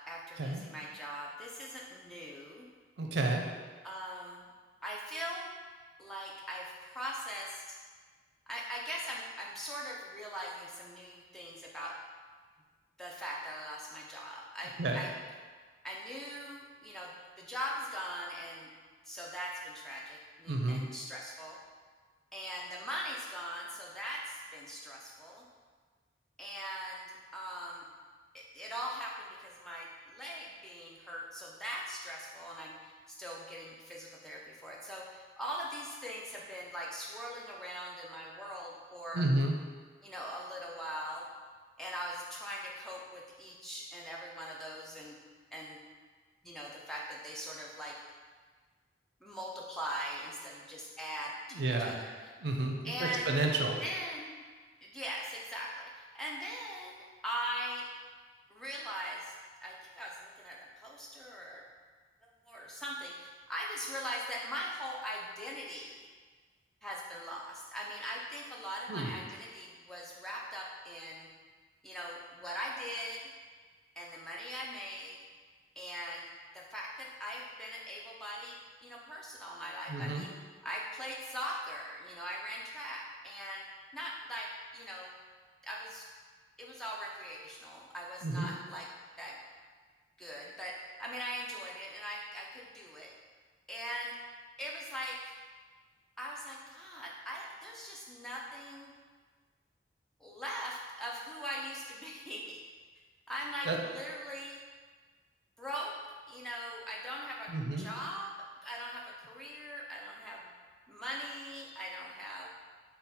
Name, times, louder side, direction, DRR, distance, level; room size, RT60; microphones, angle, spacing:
voice 1, 0.1-2.7 3.8-4.4 4.8-5.5 6.0-7.8 8.5-12.0 13.0-15.1 15.8-18.7 19.1-21.6 22.3-25.4 26.4-27.9 28.3-39.3 40.0-41.3 41.8-45.2 45.5-45.8 46.4-48.0 49.2-52.3 52.8-53.3 53.8-54.4 54.8-57.9 58.5-59.3 59.6-61.6 62.2-66.1 66.8-71.3 71.8-73.3 74.0-75.2 75.8-76.3 76.5-80.3 80.6-83.7 83.9-85.2 85.6-86.1 86.6-88.9 89.2-89.4 90.2-93.1 93.7-94.2 94.6-95.3 96.2-98.9 100.2-102.6 103.3-104.6 105.6-106.0 106.3-108.3 108.6-110.5 110.9-112.5, equal, 5° left, -4 dB, 0.3 m, -41 dB
voice 2, 3.0-3.5 14.8-15.0 20.5-20.8 39.1-39.6 51.5-52.0 52.4-53.8 68.9-69.1 79.9-80.3 88.2-88.5 103.7-103.8 107.5-107.9, right 2 dB, 75° right, 2 dB, 0.5 m, -31 dB
3.6 x 2.2 x 4.0 m, 1.5 s
head